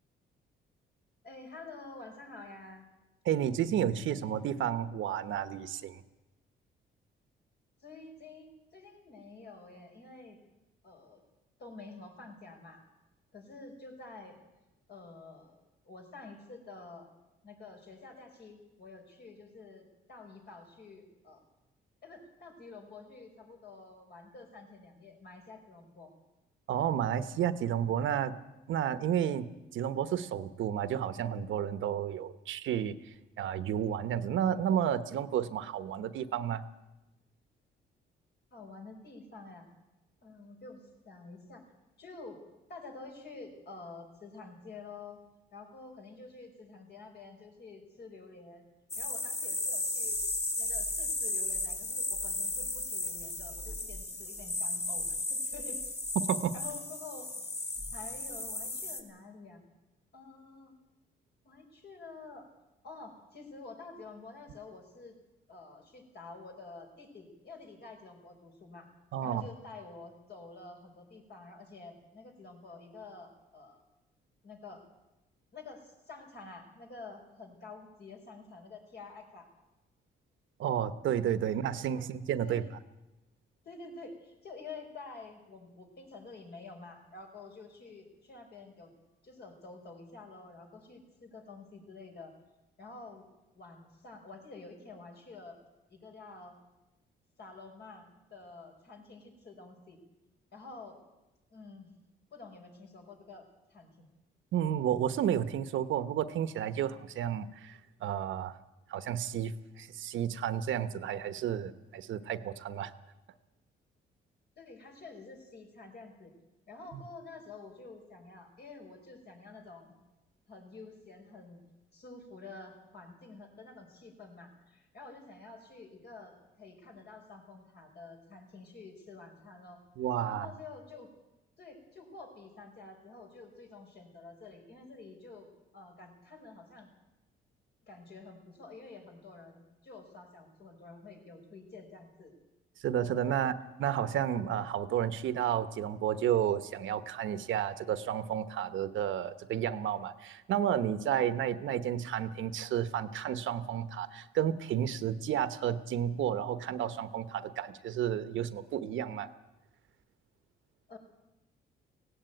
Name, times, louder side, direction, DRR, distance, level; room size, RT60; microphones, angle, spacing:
voice 1, 1.2-2.9 7.8-10.4 10.8-11.2 11.6-12.8 13.3-14.4 14.9-17.1 17.4-21.4 22.0-26.1 38.5-39.7 40.2-41.6 42.0-42.4 42.7-45.2 45.5-48.7 49.0-50.2 50.6-55.8 56.5-57.3 57.9-59.6 60.1-60.7 61.4-62.5 62.8-65.2 65.5-68.9 69.2-73.8 74.4-74.8 75.5-79.5 81.4-82.6 83.6-88.9 89.2-92.3 92.8-93.3 93.6-95.6 95.9-96.6 97.4-100.0 100.5-101.0 101.5-101.9 102.3-104.1 114.6-116.3 116.7-120.0 120.5-121.6 121.9-129.8 130.2-131.1 131.6-135.5 135.7-136.9 137.9-142.3 143.3-143.5 160.9-161.0, left 3 dB, 55° left, 2 dB, 5.4 m, -49 dB
voice 2, 3.2-6.0 26.7-28.4 28.7-33.0 33.4-36.6 56.1-56.5 69.1-69.4 80.6-82.6 104.5-108.5 108.9-112.9 116.9-117.0 130.0-130.5 142.8-143.5 143.8-159.3, right 10 dB, 75° right, 13 dB, 1.1 m, -31 dB
sound 1, 48.9-59.0, left 2 dB, 30° left, 2.7 m, -35 dB
17.0 x 16.5 x 9.3 m, 0.99 s
cardioid pair, 90°, 20 cm